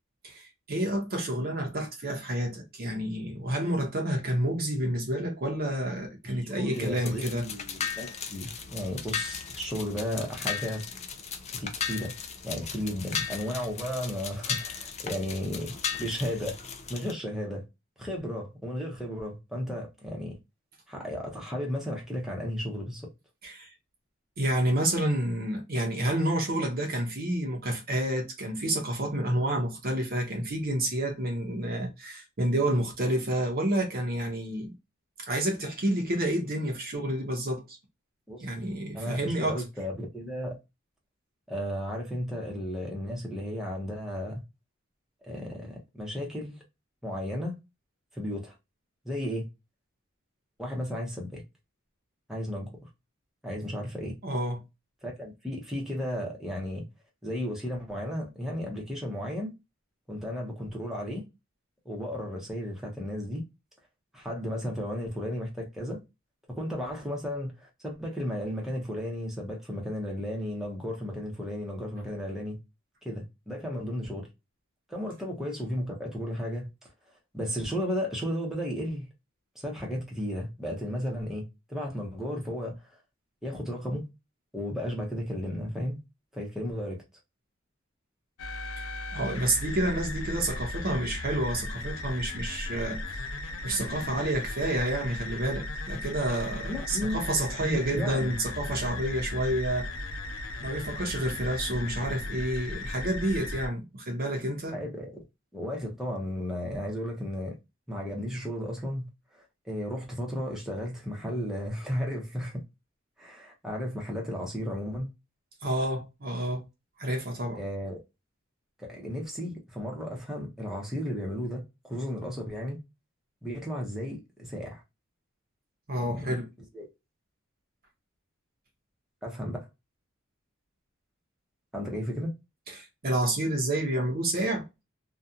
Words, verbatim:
إيه أكتر شغلانة ارتحت فيها في حياتك يعني؟ وهل مرتبها كان مجزي بالنسبة لك ولا كانت أي الشغل يا كلام كده؟ صديقي بيكفي. يعني بص، الشغل ده حاجة كتير كتيرة، يعني كتير جدا أنواعه بقى ما يعني بشهادة، من غير شهادة، خبرة ومن غير خبرة. فأنت يعني ح- حابب مثلا أحكي لك عن أنهي شغل بالظبط؟ يعني مثلا، يعني هل نوع شغلك ده كان فيه مكافآت، كان فيه ثقافات من أنواع مختلفة، كان فيه جنسيات من من دول مختلفة، ولا كان يعني عايزك تحكي لي كده إيه الدنيا في الشغل دي بالظبط؟ بص، يعني أنا فهمني اشتغلت أكتر. قبل كده. آه، عارف أنت ال- الناس اللي هي عندها آه مشاكل معينة في بيوتها، زي إيه؟ واحد مثلا عايز سباك، عايز نجار، عايز مش عارفة إيه. آه. فكان في في كده يعني زي وسيله معينه، يعني ابلكيشن معين كنت انا بكنترول عليه، وبقرا الرسائل اللي بتاعت الناس دي. حد مثلا في العنوان الفلاني محتاج كذا، فكنت ابعت له مثلا سباك الم- المكان الفلاني، سباك في المكان العلاني، نجار في المكان الفلاني، نجار في المكان العلاني. كده ده كان من ضمن شغلي. كان مرتبه كويس وفيه مكافآت وكل حاجه. بس الشغل بدأ الشغل ده بدأ يقل بسبب حاجات كتيره. بقت مثلا ايه، تبعت نجار فهو ياخد رقمه، ومبقاش بعد كده يكلمنا، فاهم؟ فيتكلموا دايركت. اه، بس دي كده الناس دي كده ثقافتها مش حلوة، ثقافتها مش مش مش ثقافة عالية كفاية يعني. خلي بالك ده كده لا ثقافة سطحية جدا، يعني ثقافة شعبية شوية، ما بيفكرش غير في نفسه، مش عارف ايه الحاجات ديت يعني. واخد بالك انت؟ واخد طبعا. يعني عايز اقول لك ان ما عجبنيش الشغل ده اصلا. إيه، رحت فتره اشتغلت في محل انت عارف عارف محلات العصير عموما. اه اه، عارفها طبعا. آه، ك- نفسي في مره افهم العصير اللي بيعملوه ده، خصوصا القصب يعني، بيطلع ازاي ساقع؟ اه يعني حلو. ازاي؟ افهم بقى. عندك اي فكره؟ العصير ازاي بيعملوه ساقع؟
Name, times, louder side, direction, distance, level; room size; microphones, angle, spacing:
voice 1, 0.2-7.5 23.4-23.7 24.4-34.7 35.3-37.8 38.4-39.6 54.2-54.6 89.1-93.3 93.6-99.9 100.6-104.8 115.6-116.6 117.0-117.6 125.9-126.5 132.7-134.7, right 1 dB, 50° right, 0.8 m, -29 dB
voice 2, 6.2-10.8 11.5-12.1 12.4-15.7 16.0-16.6 16.9-17.6 18.0-20.3 20.9-23.1 38.3-38.5 38.9-40.6 41.5-44.4 45.2-46.6 47.0-47.6 48.1-48.6 49.0-49.5 50.6-51.4 52.3-52.7 53.4-54.1 55.0-56.8 57.2-59.5 60.1-61.3 61.8-63.4 64.1-66.0 66.5-72.6 73.0-74.3 74.9-76.9 77.3-79.1 79.5-82.8 83.4-84.1 84.5-86.0 86.3-87.0 96.6-97.2 97.6-98.3 104.7-105.2 105.5-107.6 107.9-109.1 109.3-112.6 113.2-115.1 117.5-118.0 118.8-122.8 123.4-124.8 125.9-126.3 126.7-126.9 129.2-129.7 131.7-132.3, equal, ahead, 0.9 m, -34 dB
sound 1, 6.7-17.1, left 6 dB, 35° left, 0.4 m, -36 dB
sound 2, 88.4-103.7, left 2 dB, 70° left, 0.6 m, -36 dB
2.7 x 2.4 x 2.3 m
head